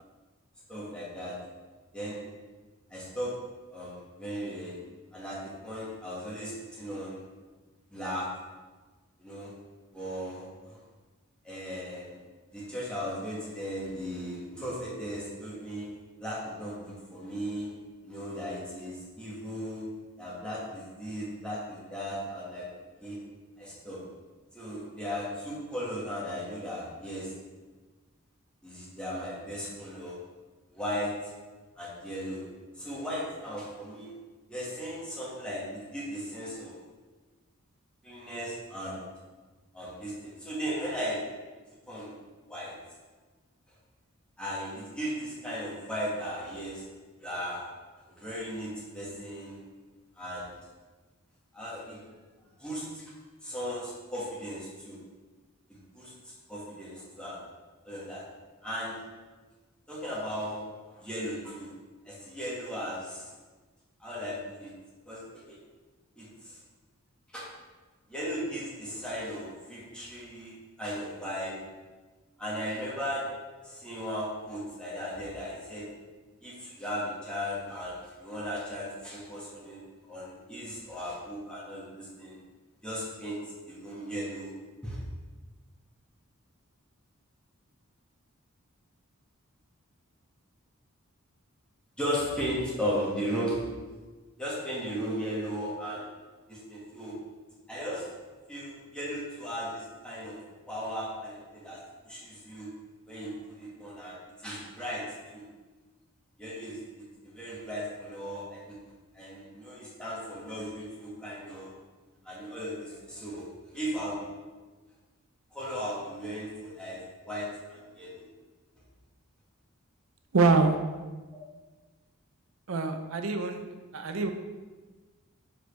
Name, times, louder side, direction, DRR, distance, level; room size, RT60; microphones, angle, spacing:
voice 1, 0.7-1.4 1.9-2.2 2.9-3.3 3.7-4.7 5.1-7.2 7.9-8.3 9.2-9.5 9.9-10.8 11.4-12.2 12.5-15.9 16.2-17.7 18.0-19.8 20.2-22.7 23.0-23.2 23.6-24.0 24.5-27.3 28.6-30.2 30.7-31.3 31.8-32.4 32.8-34.1 34.5-36.8 38.0-39.0 39.7-41.3 41.9-42.1 42.5-42.8 44.4-46.8 47.2-47.6 48.1-49.6 50.1-50.5 51.5-52.1 52.6-53.0 53.4-55.0 55.7-56.1 56.5-57.4 57.8-58.3 58.6-59.0 59.9-60.6 60.9-61.7 62.0-63.3 64.0-64.7 65.0-65.6 66.2-66.6 67.3-67.5 68.1-71.5 72.4-73.2 73.6-75.9 76.4-82.4 82.8-83.4 83.6-84.5 84.8-85.0 92.0-93.6 94.4-96.1 96.5-97.1 97.7-98.1 98.5-100.4 100.7-102.7 103.1-105.0 105.3-105.4 106.4-108.8 109.1-111.7 112.2-113.5 113.7-114.2 115.5-118.2, equal, 5° left, -7 dB, 1.8 m, -36 dB
voice 2, 120.3-120.8 122.7-123.7 123.9-124.3, right 3 dB, 70° right, 6 dB, 0.6 m, -25 dB
7.5 x 4.6 x 3.4 m, 1.3 s
head